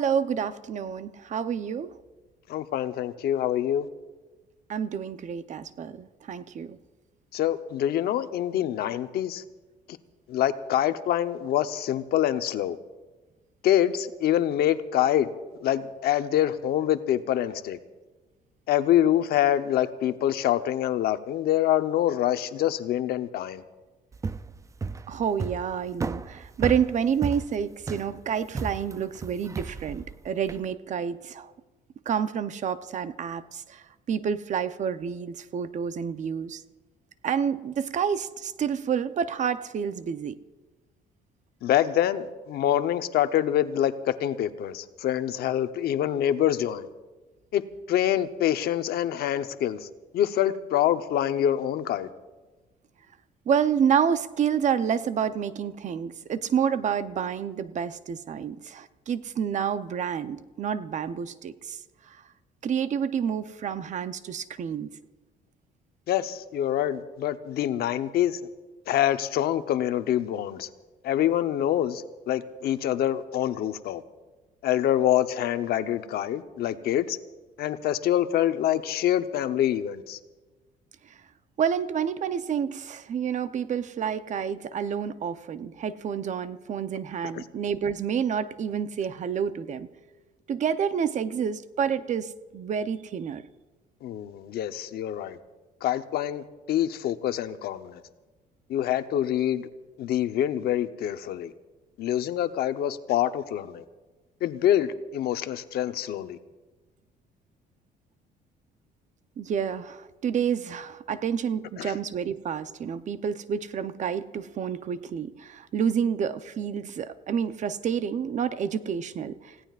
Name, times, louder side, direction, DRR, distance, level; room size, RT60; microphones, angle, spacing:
voice 1, 0.0-1.9 4.7-6.8 25.1-31.5 32.1-36.6 37.2-40.4 53.5-61.8 62.6-64.9 81.6-89.9 90.5-93.4 109.4-119.5, right 7 dB, 45° right, 12 dB, 0.7 m, -29 dB
voice 2, 2.5-3.9 7.3-9.4 10.3-12.8 13.6-15.3 15.6-17.8 18.7-23.6 41.6-46.9 47.5-47.6 47.9-49.9 50.1-52.1 66.1-68.4 68.9-70.7 71.0-74.0 74.6-77.2 77.6-80.2 87.3-87.4 94.0-95.4 95.8-98.0 98.7-99.7 100.0-101.5 102.0-103.8 104.4-106.4 111.8-111.9, left 11 dB, 70° left, 10 dB, 0.9 m, -25 dB
sound 1, 24.1-30.7, right 4 dB, 20° right, 0.4 m, -34 dB
30.0 x 17.0 x 2.5 m, 1.2 s
cardioid pair, 110°, 17 cm